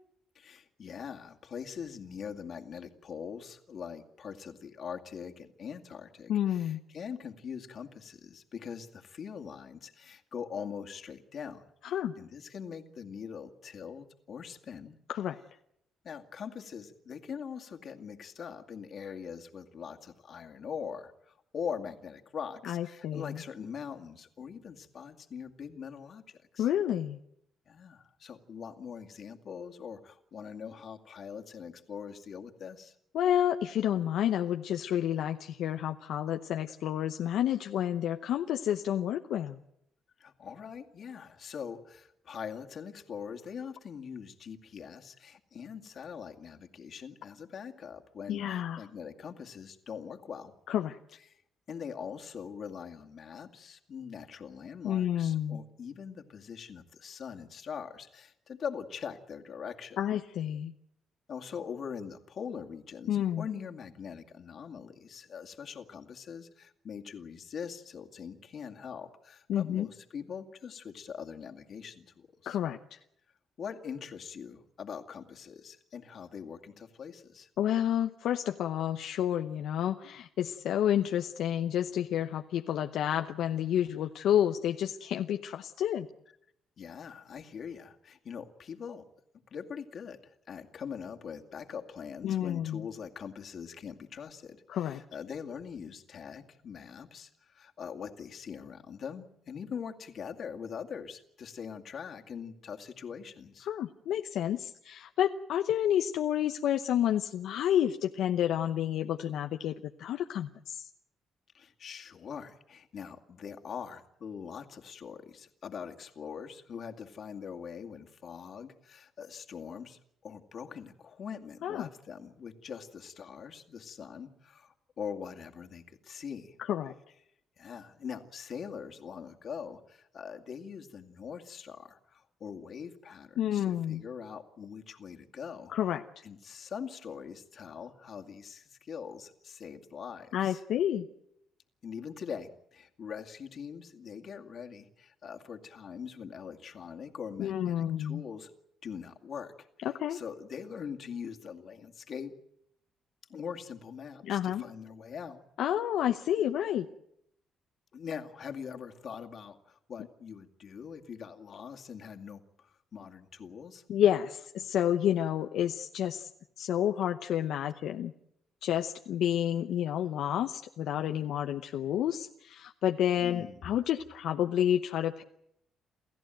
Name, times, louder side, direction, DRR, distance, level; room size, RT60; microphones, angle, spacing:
voice 1, 0.4-15.0 16.0-26.7 27.7-33.0 40.2-50.5 51.3-51.4 51.7-60.0 61.3-72.6 73.6-77.5 86.8-89.0 89.5-103.7 111.5-126.6 127.6-135.7 136.2-140.6 141.8-148.5 148.8-152.3 153.3-155.4 157.9-163.8 173.2-173.6, left 7 dB, 55° left, 4 dB, 2.3 m, -43 dB
voice 2, 6.3-6.8 11.8-12.1 15.1-15.4 22.7-23.4 26.6-27.2 33.1-39.6 48.3-48.8 50.7-51.0 54.8-55.6 60.0-60.7 63.1-63.4 69.5-69.9 72.5-73.0 77.6-86.1 92.2-92.8 94.7-95.0 103.6-110.9 121.6-121.9 126.7-126.9 133.4-134.0 135.7-136.0 140.3-141.1 147.4-148.2 149.8-150.2 154.2-154.6 155.6-156.9 163.9-166.3 166.6-168.1 168.6-175.2, left 10 dB, 80° left, 6 dB, 0.8 m, -30 dB
29.0 x 14.0 x 9.2 m, 0.77 s
cardioid pair, 90°, 0 cm